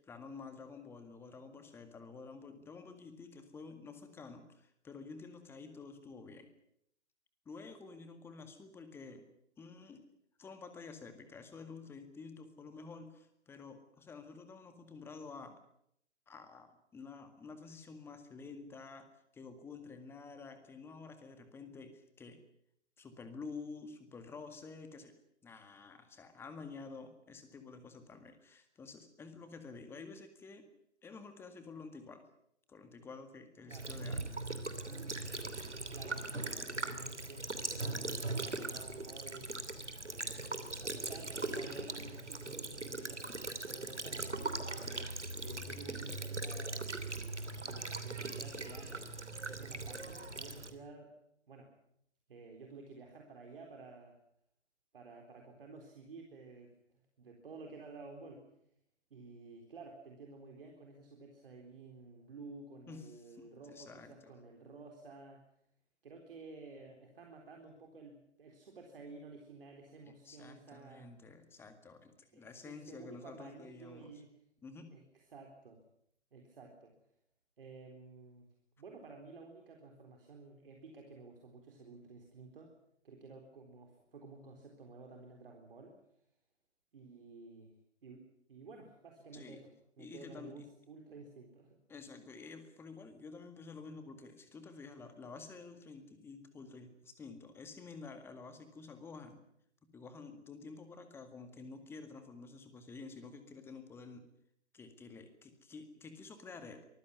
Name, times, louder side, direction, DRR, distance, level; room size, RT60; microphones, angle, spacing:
voice 1, 0.0-6.5 7.5-9.3 9.6-10.0 10.4-15.6 16.3-19.1 19.3-22.4 23.0-25.1 25.4-30.7 31.0-32.3 32.7-34.3 62.9-64.3 70.1-74.1 74.6-74.9 89.3-89.6 90.0-90.5 91.9-99.4 99.9-104.3 104.7-106.8, left 4 dB, 5° left, 9 dB, 1.9 m, -50 dB
Child speech kid speaking / Bird vocalization bird call bird song / Stream, 33.7-50.7, right 2 dB, 80° right, 3.2 m, -40 dB
voice 2, 35.9-39.7 40.0-45.1 45.4-46.9 47.6-49.1 49.4-51.1 51.5-51.7 52.3-54.2 54.9-56.7 57.2-58.4 59.1-65.4 66.0-71.1 72.3-74.3 74.9-75.8 76.3-76.9 77.6-78.5 78.8-82.7 83.0-85.9 86.9-87.8 88.0-89.7 90.0-91.8, right 3 dB, 55° right, 2 dB, 4.0 m, -53 dB
24.5 x 15.0 x 9.7 m, 0.74 s
figure-of-eight pair, 135°, 35 cm